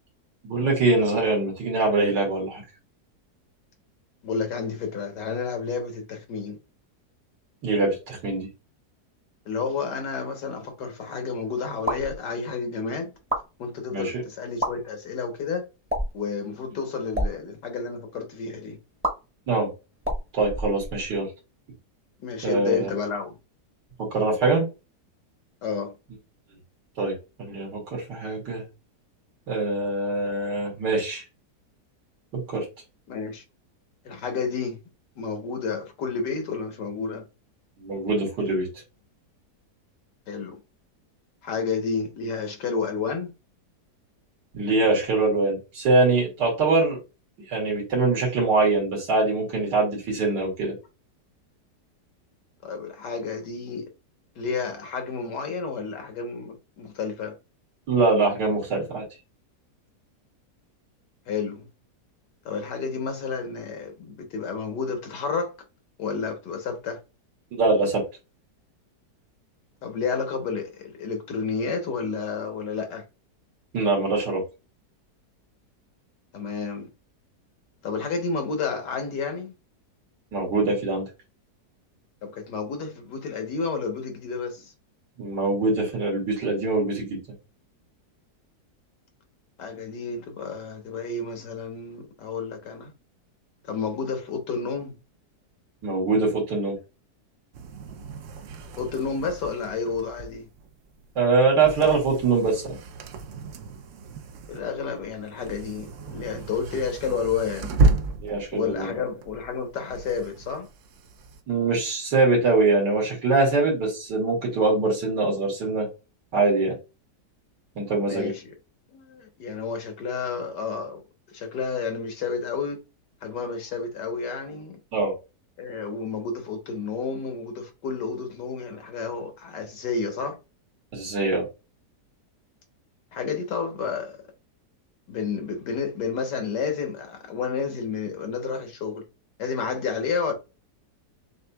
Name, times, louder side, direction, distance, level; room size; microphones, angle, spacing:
voice 1, 0.4-2.6 7.6-8.5 13.9-14.1 19.5-19.7 20.3-21.3 22.4-22.9 24.1-24.7 27.0-27.1 27.4-28.6 29.5-31.2 32.3-32.6 37.8-38.7 44.5-47.0 47.5-50.7 57.9-59.0 67.5-68.0 73.7-74.4 80.3-81.0 85.2-87.2 95.8-96.8 101.2-102.8 108.2-108.9 111.5-115.9 116.3-116.8 117.8-118.3 124.9-125.1 130.9-131.4, right 3 dB, 85° right, 2.6 m, -23 dB
voice 2, 4.2-6.6 9.5-13.1 13.6-15.7 16.1-18.8 22.2-23.4 25.6-26.0 33.1-33.4 34.0-34.8 35.2-37.2 40.3-40.6 41.4-43.3 52.6-53.9 54.4-57.4 61.3-61.7 62.5-65.5 66.0-67.0 69.8-73.0 76.3-76.9 77.8-79.5 82.2-84.7 89.6-92.9 93.6-95.0 98.8-100.5 104.5-107.7 108.5-110.7 118.1-118.5 118.9-121.0 121.3-122.8 123.2-124.8 125.6-130.4 133.1-134.2 135.1-139.1 139.4-140.3, left 5 dB, 85° left, 1.8 m, -30 dB
sound 1, 11.8-12.1 13.1-13.4 14.5-14.7 15.9-16.2 17.0-17.3 19.0-19.1 20.0-21.2, equal, 10° right, 0.7 m, -28 dB
sound 2, 97.5-111.4, right 3 dB, 65° right, 0.7 m, -32 dB
6.5 x 2.7 x 2.3 m
omnidirectional pair, 1.8 m